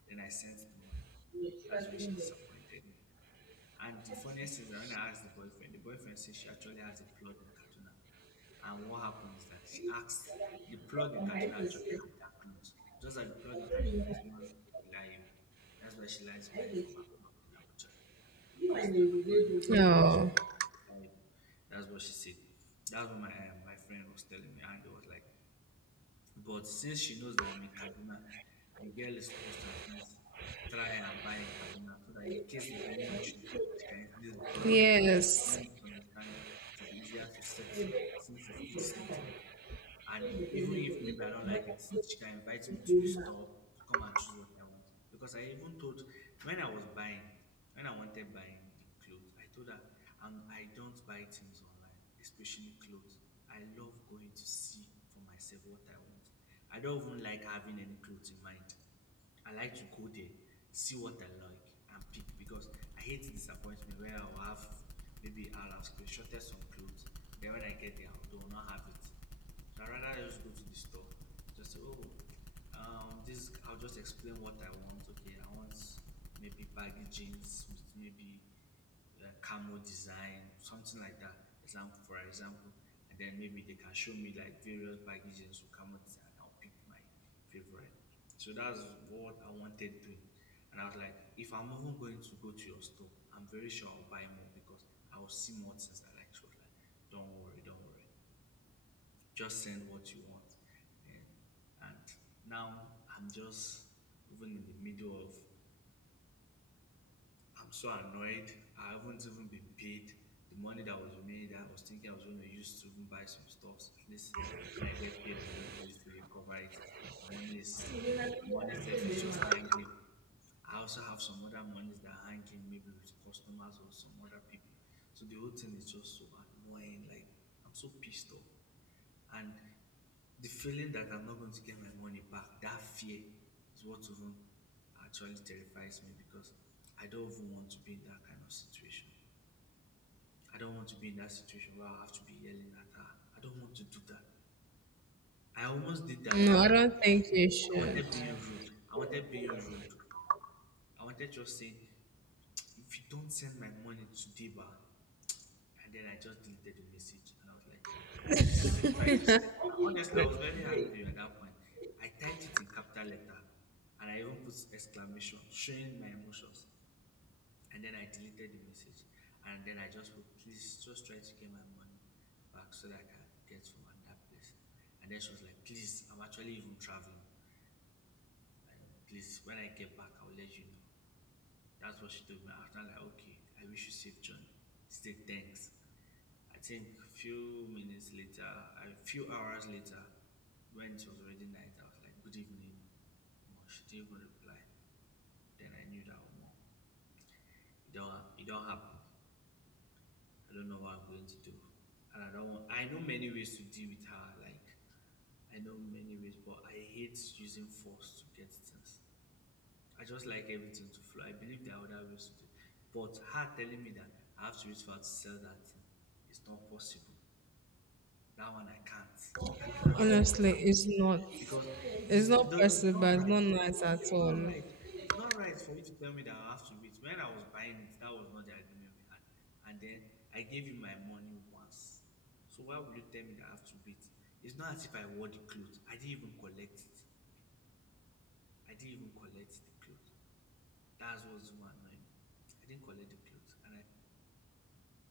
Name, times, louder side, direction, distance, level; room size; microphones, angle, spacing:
voice 1, 0.1-1.0 1.7-3.0 3.8-7.9 8.6-12.7 13.0-14.5 14.8-15.3 15.8-17.9 18.7-19.4 20.9-21.1 21.4-22.4 22.9-25.2 26.3-30.2 30.7-33.4 33.9-35.1 35.4-36.5 36.8-37.9 38.3-39.3 40.1-43.5 43.9-44.8 45.1-47.3 47.7-53.2 53.5-56.2 56.5-58.8 59.4-60.4 60.7-61.6 61.9-64.7 65.2-67.1 67.4-69.1 69.7-71.1 71.5-72.2 72.7-76.0 76.4-78.4 79.1-82.7 83.1-87.1 87.5-87.9 88.4-94.8 95.1-96.7 97.1-98.0 99.4-101.3 101.8-103.9 104.3-105.4 107.5-110.1 110.5-114.3 114.7-117.9 118.4-119.9 120.6-124.6 124.9-127.2 127.6-128.4 129.3-129.7 130.4-133.3 133.7-134.4 134.9-136.5 137.0-139.1 140.4-144.2 145.5-146.8 147.7-150.0 151.0-151.9 152.6-154.8 155.3-155.4 155.8-157.8 158.3-159.3 159.7-163.4 164.0-166.6 167.7-172.0 172.5-174.5 174.8-177.2 178.7-180.8 181.8-184.5 184.9-185.7 186.5-190.1 190.7-192.8 193.4-194.6 195.6-196.5 197.3-199.0 200.5-201.7 202.1-204.7 205.5-209.0 209.9-215.8 216.3-217.2 218.4-220.3 221.4-223.4 224.0-229.2 229.6-230.0 230.3-232.0 232.5-234.0 234.4-236.9 238.7-240.0 241.0-242.1 242.6-243.8, left 2 dB, 65° left, 3.1 m, -48 dB
voice 2, 1.3-2.4 4.1-4.2 9.7-9.9 10.3-10.7 11.0-12.0 13.5-14.2 16.5-17.0 18.5-20.7 27.4-27.5 27.8-27.9 28.3-28.4 28.7-28.8 29.3-30.0 30.3-30.7 31.1-31.8 32.2-34.0 34.3-35.6 36.2-41.6 41.9-42.0 42.7-43.3 43.9-44.1 114.3-115.9 116.8-117.5 117.8-119.8 146.3-148.3 149.0-149.1 149.4-149.6 150.1-150.4 157.8-160.3 160.6-160.9 161.8-161.9 219.3-224.5 224.9-225.2, right 3 dB, 45° right, 0.7 m, -32 dB
sound 1, 62.0-77.7, equal, 90° left, 7.5 m, -50 dB
23.5 x 23.0 x 7.2 m
head